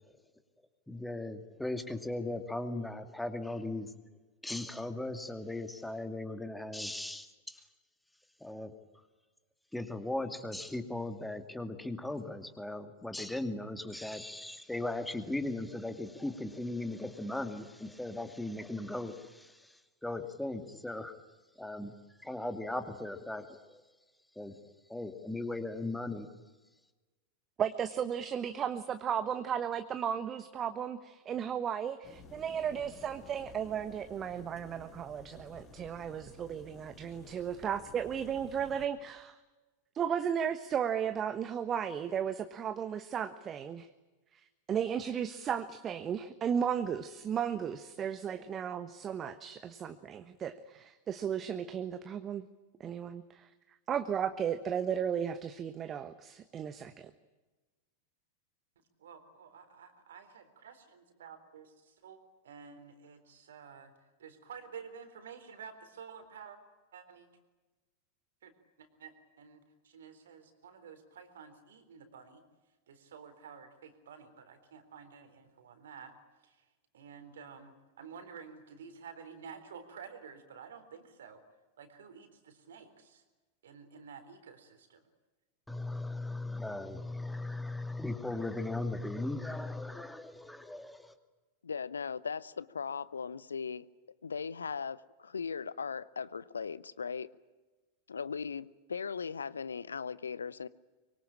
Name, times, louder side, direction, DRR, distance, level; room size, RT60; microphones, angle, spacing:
voice 1, 0.9-3.9 4.4-7.6 8.4-8.7 9.7-21.2 21.6-21.9 22.2-23.8 24.4-24.6 24.9-26.3 85.7-91.1, left 2 dB, 5° left, 8 dB, 2.4 m, -38 dB
voice 2, 27.6-39.4 39.9-43.9 44.7-52.4 52.8-53.5 53.9-57.1, right 8 dB, 25° right, 10 dB, 1.2 m, -35 dB
sound 1, 32.0-38.9, left 4 dB, 30° left, 5.7 m, -54 dB
voice 3, 59.0-62.2 62.4-63.9 64.2-66.6 66.9-67.3 68.4-72.4 72.9-76.2 76.4-76.7 76.9-81.4 81.8-83.2 83.6-85.0, right 6 dB, 60° right, 9 dB, 3.8 m, -51 dB
voice 4, 91.6-93.9 94.2-97.3 98.1-100.7, left 6 dB, 70° left, 19 dB, 0.8 m, -38 dB
24.5 x 24.0 x 8.8 m, 1.2 s
figure-of-eight pair, 90°, 0 cm